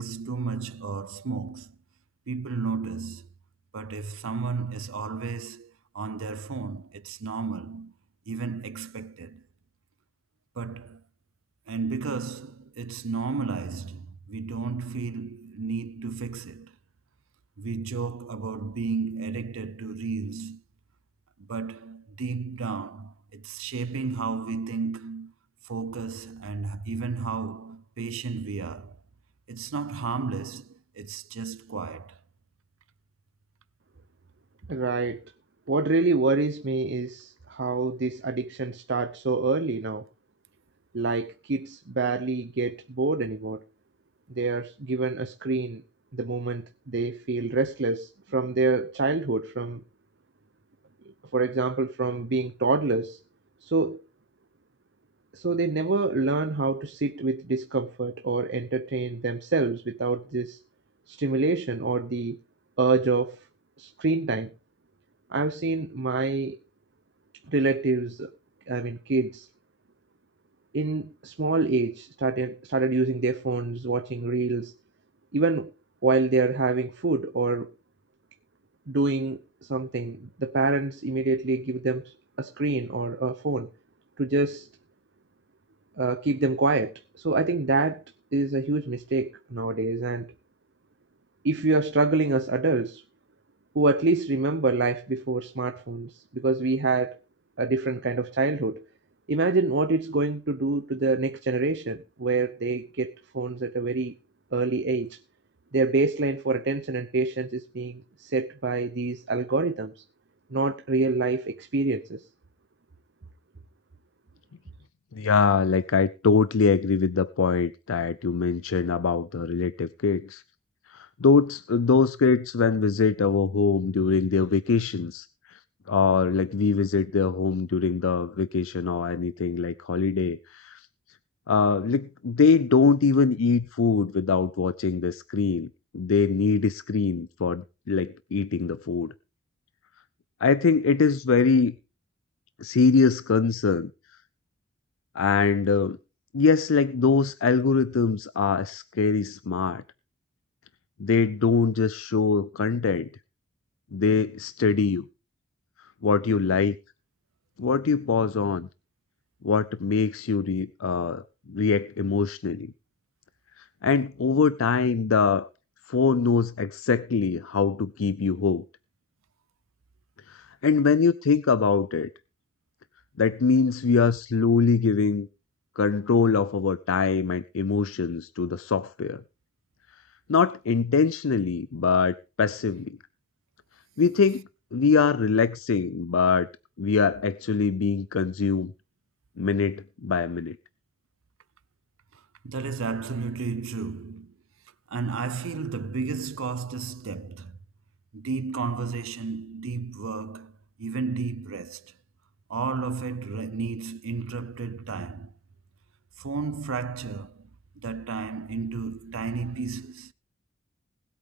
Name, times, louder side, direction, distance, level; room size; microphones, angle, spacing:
voice 1, 0.0-1.8 2.3-3.3 3.7-7.9 8.3-9.4 10.6-11.0 11.7-16.8 17.6-20.6 21.4-25.3 25.6-29.0 29.5-32.2 192.1-194.3 194.9-197.6 198.1-201.9 202.5-205.3 206.2-207.5 207.8-210.1, right 4 dB, 90° right, 0.6 m, -33 dB
voice 2, 34.7-35.2 35.7-40.1 40.9-43.6 44.3-45.8 46.1-49.8 51.3-53.2 53.6-54.0 55.3-60.6 61.1-62.4 62.8-63.4 63.8-64.5 65.3-66.6 67.5-68.3 68.7-69.5 70.7-74.7 75.3-75.7 76.0-77.7 78.9-83.7 84.2-84.7 86.0-88.0 88.3-90.3 91.4-93.0 93.7-97.2 97.6-98.8 99.3-104.1 104.5-105.2 105.7-110.0 110.5-112.3, right 3 dB, 55° right, 0.8 m, -26 dB
voice 3, 115.1-120.4 120.9-125.6 125.9-130.8 131.5-139.1 140.4-141.7 142.6-143.9 145.2-146.0 146.3-149.8 151.0-153.1 153.9-155.0 156.0-156.8 157.6-158.7 159.4-161.2 161.5-162.7 163.6-165.5 165.9-168.6 170.3-172.1 173.2-175.3 175.8-179.2 180.3-183.0 184.0-184.4 184.7-186.5 186.8-188.7 189.4-190.6, left 5 dB, 85° left, 0.5 m, -23 dB
20.5 x 8.6 x 3.6 m
head